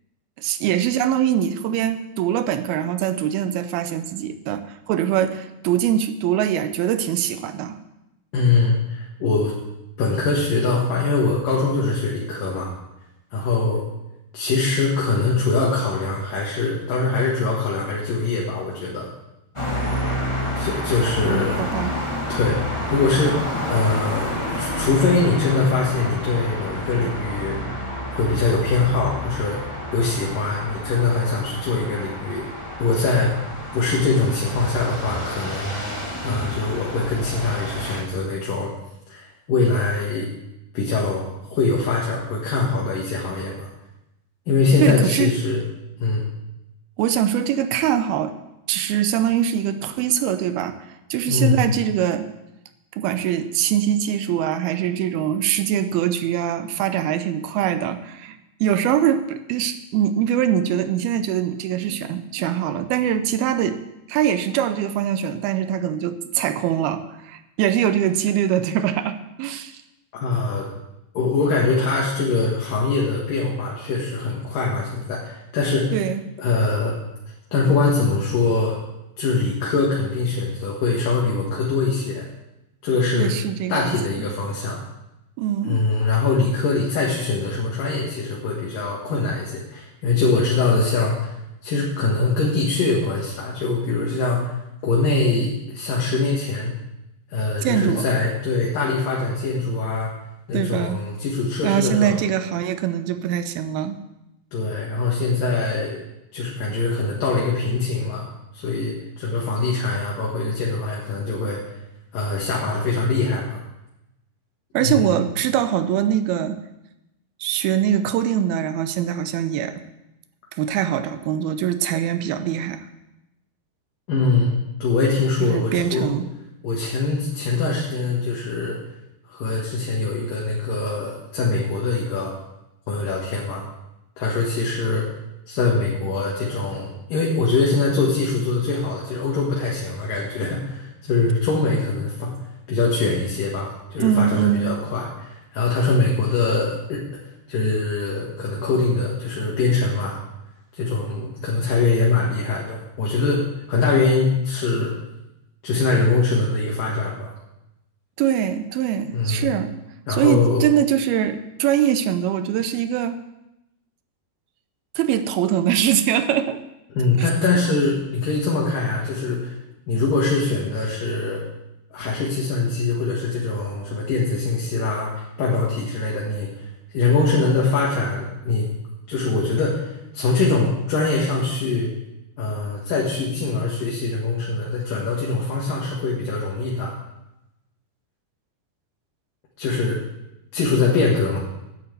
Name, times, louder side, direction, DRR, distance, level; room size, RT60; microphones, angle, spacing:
voice 1, 0.4-7.8 21.2-22.0 44.8-45.3 47.0-48.3 48.7-50.8 51.1-52.3 53.0-63.8 64.1-69.8 75.9-76.2 83.1-84.0 85.4-85.8 97.6-98.1 100.5-101.0 101.6-104.0 114.7-116.6 117.4-119.7 120.6-122.9 125.4-126.3 144.0-144.7 158.2-159.7 160.1-163.2 165.0-166.6 167.2-167.3, right 10 dB, 80° right, 10 dB, 2.5 m, -22 dB
voice 2, 8.3-9.5 10.0-12.7 13.3-13.9 14.3-19.1 20.5-21.6 22.3-23.4 23.7-27.6 28.1-29.6 29.9-32.5 32.8-33.3 33.7-35.9 36.2-38.7 39.1-40.3 40.7-43.7 44.5-45.6 46.0-46.2 51.3-51.7 70.2-70.7 71.1-75.9 76.4-76.9 77.5-78.8 79.2-82.2 82.8-83.3 83.7-84.8 85.6-94.5 94.8-96.7 97.3-100.1 100.5-102.1 104.5-106.0 106.3-108.3 108.5-111.7 112.1-113.6 114.8-115.2 124.1-126.1 126.6-128.8 129.3-132.3 132.9-133.6 134.2-135.0 135.5-142.3 142.7-147.0 147.5-150.2 150.7-154.9 155.6-157.3 159.1-159.5 160.1-160.6 166.9-169.5 169.9-171.4 171.9-178.7 179.1-181.9 182.4-186.9 189.6-190.0 190.5-191.4, left 4 dB, 65° left, -3 dB, 3.1 m, -22 dB
sound 1, 19.5-38.0, left 1 dB, 45° left, 0.3 m, -29 dB
9.6 x 8.4 x 7.9 m, 0.91 s
omnidirectional pair, 4.6 m